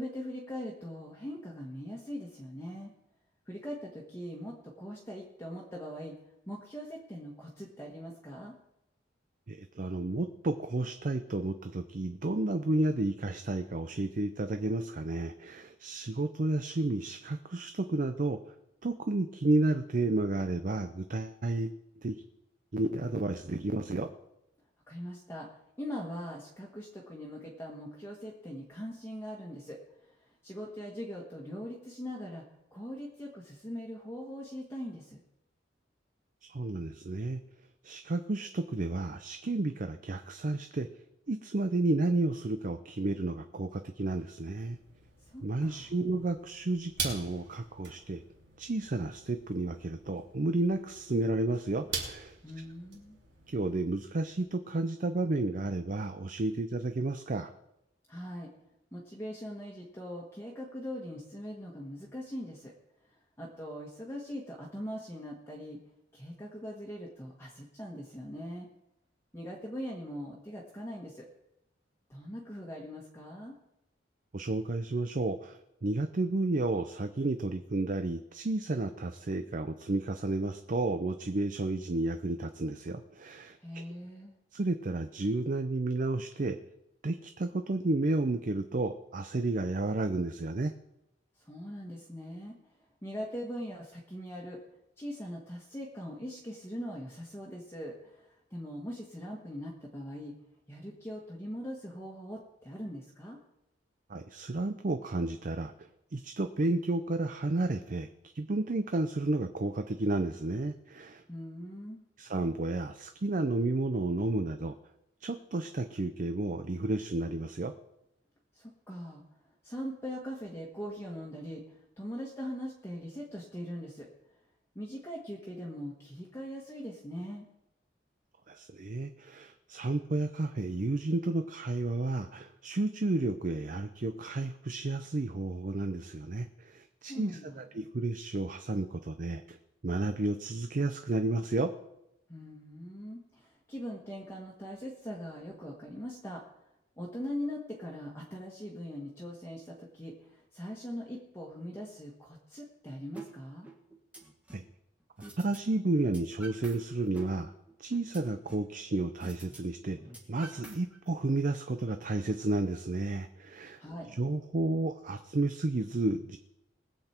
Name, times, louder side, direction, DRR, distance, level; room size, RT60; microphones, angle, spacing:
voice 1, 0.0-2.9 3.5-6.2 6.5-8.5 24.9-29.8 30.2-35.2 45.2-45.9 52.4-53.2 58.1-58.5 58.9-62.7 63.0-65.8 66.1-68.7 69.3-71.3 72.1-73.6 83.6-84.3 91.4-92.8 93.0-94.6 95.0-100.3 100.7-103.4 111.3-112.0 118.5-124.1 124.7-127.5 137.1-137.6 142.3-146.4 147.0-153.7 163.8-164.1, equal, 15° left, -3 dB, 1.5 m, -41 dB
voice 2, 9.5-18.4 18.8-21.7 22.0-22.2 22.7-24.1 36.4-37.4 37.8-40.9 41.3-44.8 45.4-48.2 48.6-52.4 53.5-57.5 74.3-83.8 84.5-86.6 87.0-90.7 104.1-105.7 106.1-108.1 108.3-111.2 112.2-114.7 115.2-117.7 128.5-139.6 139.8-141.7 154.5-154.6 155.4-157.5 157.8-160.0 160.3-163.8 164.1-166.4, right 2 dB, 45° right, 8 dB, 0.6 m, -32 dB
sound 1, 44.0-54.5, right 5 dB, 80° right, 3.1 m, -44 dB
sound 2, 153.1-153.3 153.6-154.7 155.2-155.6 155.9-156.7 157.1-158.7 159.2-159.6 159.9-161.1, right 2 dB, 10° right, 1.7 m, -47 dB
20.5 x 8.0 x 4.4 m, 0.86 s
head